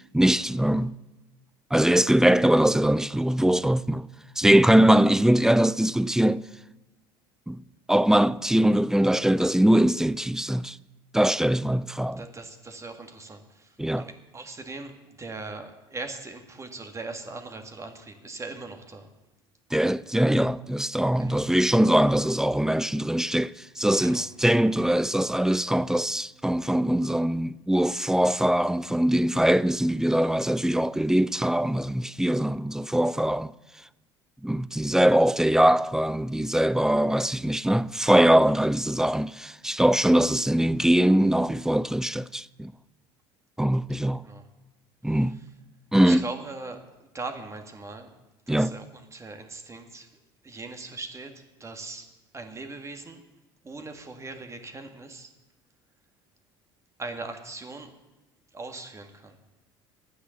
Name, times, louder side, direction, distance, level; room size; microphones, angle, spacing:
voice 1, 0.1-0.9 1.7-4.1 4.4-6.5 7.5-10.8 11.1-12.2 13.8-14.1 19.7-33.5 34.4-42.7 43.6-44.2 45.0-45.4 45.9-46.3 48.5-48.7, right 1 dB, 5° right, 0.3 m, -22 dB
voice 2, 12.2-19.1 21.2-21.5 24.0-24.3 44.2-44.5 45.1-45.2 46.0-48.1 48.5-48.8 49.1-50.1 50.4-52.1 52.3-53.2 53.6-55.3 57.0-57.9 58.5-59.4, right 3 dB, 25° right, 1.8 m, -40 dB
12.0 x 9.4 x 7.1 m
hypercardioid pair, 80°, 12 cm